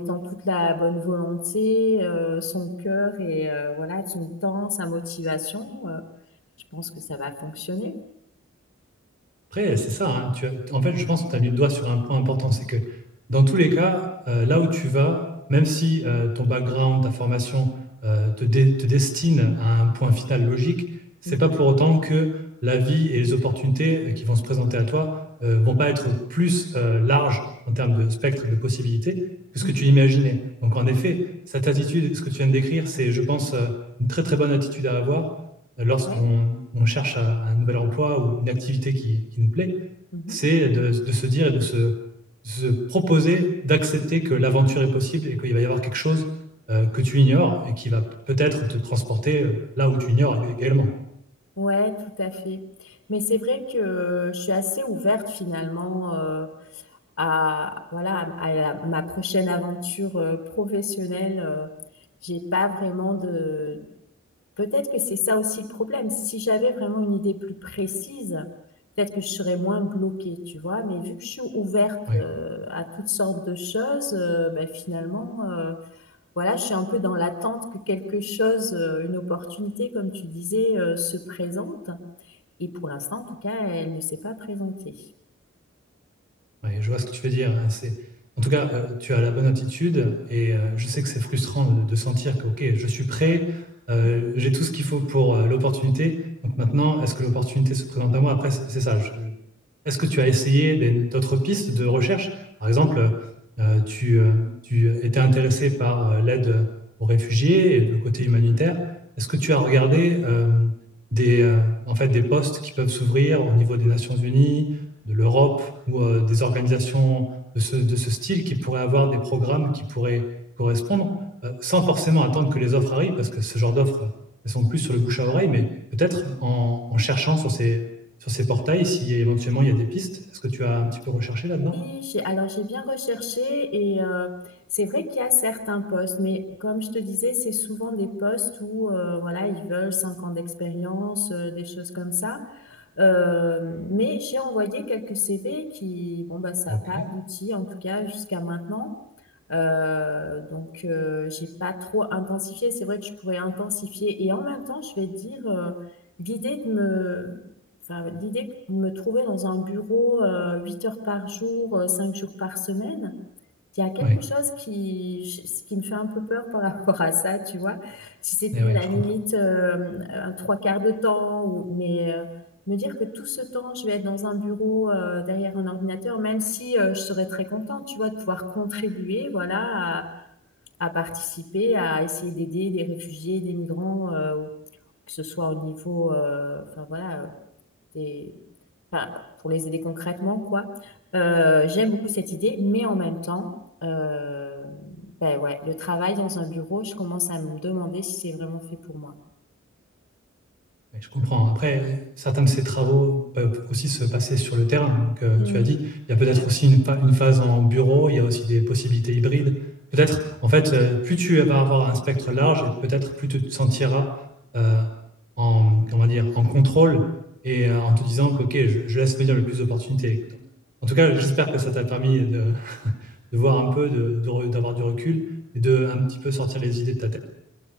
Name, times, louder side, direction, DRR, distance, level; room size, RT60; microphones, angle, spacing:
voice 1, 0.0-6.0 6.7-7.9 21.3-21.4 29.6-29.7 36.0-36.2 40.1-40.4 51.6-56.5 57.2-61.7 62.2-63.8 64.6-67.4 67.6-68.5 69.0-75.7 76.4-77.6 77.9-82.0 82.6-84.9 131.7-134.3 134.7-148.9 149.5-155.7 156.2-157.3 157.9-163.1 163.8-165.4 165.7-172.3 172.7-180.0 180.8-184.5 185.1-187.3 187.9-188.3 188.9-189.1 189.4-193.5 193.8-198.6 198.9-199.1 205.4-205.7 206.3-206.4, left 2 dB, 90° left, 7 dB, 3.9 m, -26 dB
voice 2, 9.5-12.8 13.3-15.2 15.5-17.7 18.0-20.8 21.2-22.3 22.6-25.1 25.4-29.2 29.5-31.2 31.5-33.7 34.0-35.3 35.8-39.7 40.3-41.9 42.4-46.2 46.7-50.9 72.1-72.2 86.6-87.9 88.4-93.6 93.9-96.1 96.4-99.3 99.9-102.3 102.6-103.1 103.6-106.7 107.0-108.8 109.2-110.7 111.1-112.5 112.8-114.7 115.0-117.2 117.5-120.2 120.6-121.1 121.4-124.1 124.4-125.6 125.9-127.9 128.2-130.1 130.4-131.7 146.7-147.1 164.0-164.2 168.5-168.8 201.1-205.8 206.1-209.5 209.9-214.1 214.5-214.9 215.4-217.0 217.4-220.2 220.8-222.9 223.3-225.2 225.5-227.2, equal, 45° right, 8 dB, 5.4 m, -21 dB
26.5 x 22.5 x 7.0 m, 0.75 s
head